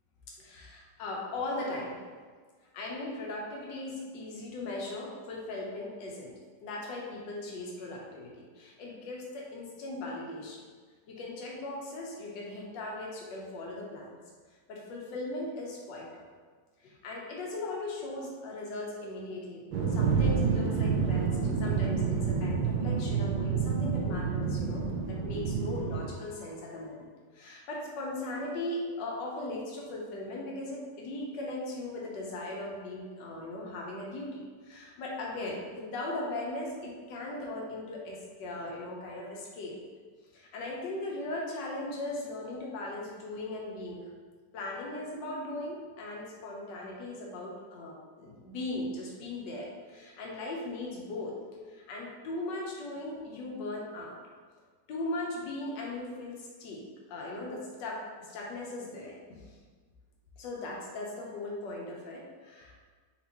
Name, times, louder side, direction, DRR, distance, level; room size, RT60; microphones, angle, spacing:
voice 1, 0.4-2.0 2.7-6.3 6.6-10.6 11.1-14.2 14.7-16.2 16.8-39.8 40.3-44.0 44.5-51.3 51.7-54.2 54.9-56.8 57.1-59.4 60.4-62.8, left 2 dB, 85° left, -2 dB, 1.5 m, -38 dB
sound 1, 19.7-26.0, right 5 dB, 85° right, 1.3 m, -28 dB
4.4 x 4.2 x 2.9 m, 1.5 s
omnidirectional pair, 1.9 m